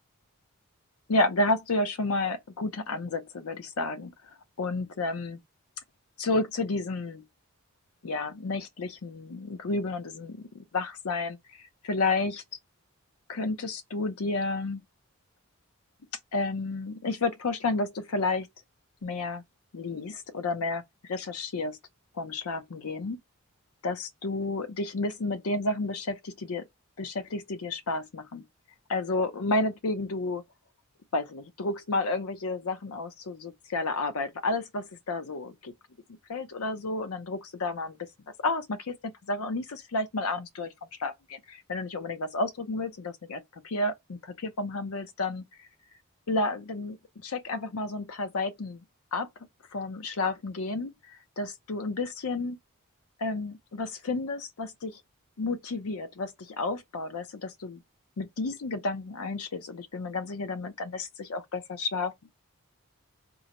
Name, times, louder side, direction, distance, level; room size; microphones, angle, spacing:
voice 1, 1.1-4.1 4.6-5.4 6.2-7.2 8.0-12.4 13.3-14.8 16.3-18.5 19.0-19.4 19.7-20.8 21.1-21.8 22.1-23.2 23.8-26.6 27.0-28.4 28.9-30.4 31.1-35.7 36.3-38.0 38.4-40.7 41.0-45.4 46.3-47.0 47.2-48.8 49.1-49.3 49.7-52.6 53.2-55.0 55.4-57.8 58.2-62.1, left 2 dB, 75° left, 0.6 m, -31 dB
3.8 x 2.1 x 2.9 m
head